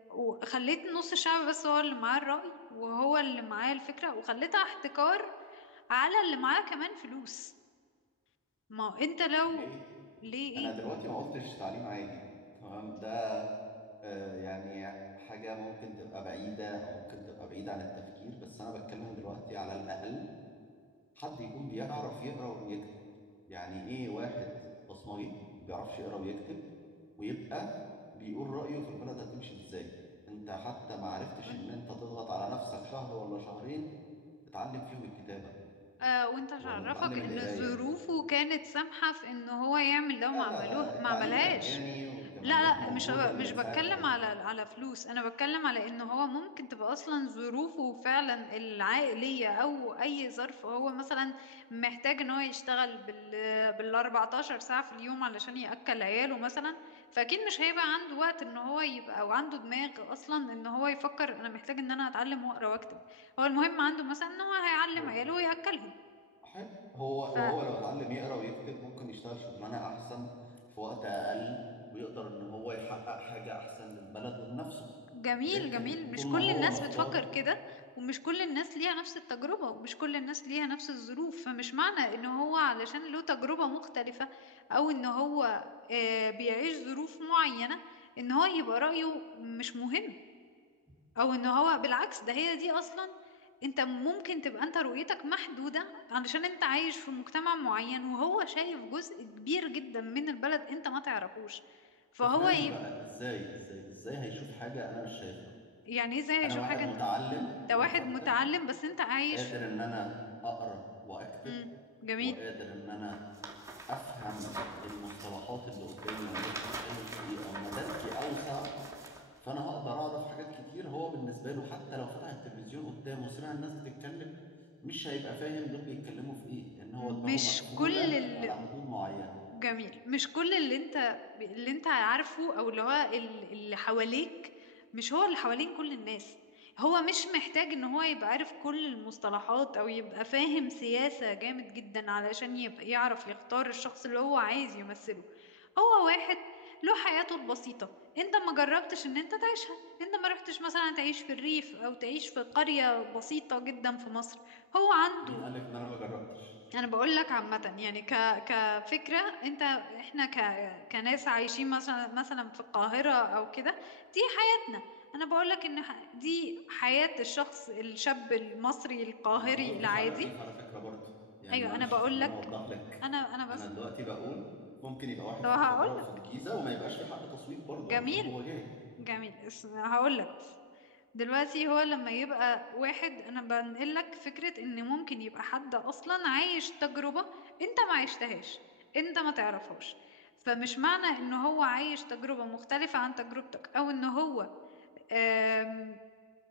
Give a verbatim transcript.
وخليت نص الشعب بس هو اللي معاه الرأي وهو اللي معاه الفكرة، وخليتها احتكار على اللي معاه كمان فلوس. ما انت لو ليه؟ ليه انا ايه؟ دلوقتي ما قلتش تعليم عالي، تمام؟ ده آه يعني حاجة ممكن تبقى بعيدة او ممكن تبقى بعيدة عن التفكير، بس انا بتكلم دلوقتي على الاقل حد يكون بيعرف يقرا ويكتب. يعني ايه واحد بصمجي ما بيعرفش يقرا ويكتب ويبقى بيقول رأيه في البلد هتمشي ازاي؟ انت حتى ما عرفتش ان انت تضغط على نفسك شهر ولا شهرين تتعلم فيهم الكتابة آه وانت عشان اعرفك وتتعلم ان القراية. ظروفه كانت سامحة في ان هو يعمل ده وما لا لا عملوه لا، ما التعليم عملهاش. مجاني لا والكمانجات لا، مش موجودة مش بتكلم للفعل. على على فلوس، انا بتكلم على ان هو ممكن تبقى اصلا ظروفه فعلا العائلية او اي ظرف، هو مثلا محتاج ان هو يشتغل بال بال اربعتاشر ساعة في اليوم علشان يأكل عياله مثلا. فاكيد مش هيبقى عنده وقت ان هو يبقى او عنده دماغ اصلا ان هو يفكر انا محتاج ان انا اتعلم واقرا واكتب. هو المهم عنده مثلا ان هو هيعلم هو عياله ويأكلهم. حلو، هو ف وهو لو اتعلم يقرا ويكتب ممكن يشتغل شغلانة أحسن في وقت أقل، ويقدر إن هو يحقق حاجة أحسن للبلد ولنفسه. جميل لكن جميل، مش طول ما كل هو الناس بتفكر مختار. كده، ومش كل الناس ليها نفس التجربة، ومش كل الناس ليها نفس الظروف. فمش معنى ان هو علشان له تجربة مختلفة او ان هو آه، بيعيش ظروف معينة ان هو يبقى رأيه مش مهم، او ان هو بالعكس. ده هي دي اصلا، انت ممكن تبقى انت رؤيتك محدودة علشان انت عايش في مجتمع معين وهو شايف جزء كبير جدا من البلد انت ما تعرفوش. فهو افهمني يب... بقى، ازاي ازاي ازاي هيشوف حاجة انا مش شايفها؟ يعني ازاي انا يشوف واحد حاجة انت؟ متعلم انت واحد ومثقف، متعلم بس انت عايش في... قادر ان انا اقرا واكتب، مم. جميل. وقادر ان انا افهم المصطلحات اللي قدامي وانا بتكلم في ايه، او مداركي اوسع. فانا هقدر اعرف حاجات كتير هو بالنسبه له حتى لو فتح التلفزيون قدامه وسمع الناس بتتكلم مش هيبقى فاهم دول بيتكلموا في ايه، لان هو دماغه مش كل مقفوله على ال... حدود معينه. جميل، مش كل اللي انت اللي انت عارفه او اللي هو ال- اللي حواليك مش هو اللي حوالين كل الناس. هو مش محتاج ان هو يبقى عارف كل المصطلحات او يبقى فاهم سياسة جامد جدا علشان يبقى يعرف يختار الشخص اللي هو عايز يمثله. هو واحد له حياته البسيطة، انت ما جربتش ان انت تعيشها. انت ما رحتش مثلا تعيش في الريف او تعيش في قرية بسيطة جدا في مصر. هو مين عنده... قالك ان انا ما جربتش؟ انا بقول لك عامه، يعني ك كفكره، انت احنا ك كناس عايشين مثلا مثلا في القاهره او كده، دي حياتنا. انا بقول لك ان ح- دي حياه الشخص الشاب المصري انا ما القاهري قلتش على العادي. الريف على فكره برضه، يعني ايوه انا معلش بقول خليني لك، اوضح لك. انا انا انا بس... دلوقتي بقول ممكن يبقى واحد طب في هقول القاهره وفي لك. الجيزه وما يبقاش في حق تصويت برضه عشان جميل هو جاي. جميل، هقول لك. دلوقتي هو لما يبقى واحد، انا بنقل لك فكرة ان ممكن يبقى حد اصلا عايش تجربة انت ما عشتهاش، انت ما تعرفهاش. فمش معنى ان هو عايش تجربة مختلفة عن تجربتك او ان هو آم،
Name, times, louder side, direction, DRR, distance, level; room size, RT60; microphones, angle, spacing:
voice 1, 0.1-5.6 5.9-7.5 8.7-9.7 10.2-10.7 31.5-31.6 36.0-41.8 42.4-56.8 57.1-65.9 67.4-67.5 75.1-76.7 77.1-77.6 78.0-87.8 88.2-90.1 91.2-93.1 93.6-101.6 102.2-102.7 105.9-106.9 107.7-109.7 111.4-111.7 112.0-112.4 127.0-128.7 129.5-134.3 134.9-136.3 136.6-145.2 145.5-147.9 148.2-155.5 156.7-164.8 165.1-170.3 171.5-172.3 173.0-173.6 175.4-176.0 177.8-178.3 179.0-180.3 181.1-187.2 187.6-188.6 188.9-189.9 190.5-193.4 193.7-194.5 195.1-196.0, left 6 dB, 60° left, 14 dB, 0.8 m, -32 dB
voice 2, 10.5-12.2 12.6-13.5 14.0-20.2 21.2-22.8 23.5-24.5 24.9-25.3 25.6-26.6 27.2-27.7 28.1-29.9 30.3-33.9 34.5-35.5 36.6-37.7 40.3-44.0 64.9-65.2 66.4-66.7 66.9-70.3 70.7-71.6 71.9-74.9 75.5-77.2 90.9-91.0 102.2-105.4 106.4-107.8 108.2-108.3 109.3-110.2 110.4-111.5 112.2-113.2 113.9-118.7 119.4-124.3 124.8-128.1 128.4-129.4 155.2-156.5 169.4-171.0 171.4-172.8 173.5-174.4 174.8-178.7, equal, 10° left, 0 dB, 4.0 m, -40 dB
sound 1, 113.1-119.2 119.6-119.7, right 2 dB, 15° right, 2.6 m, -43 dB
28.5 x 23.0 x 7.2 m, 2.1 s
head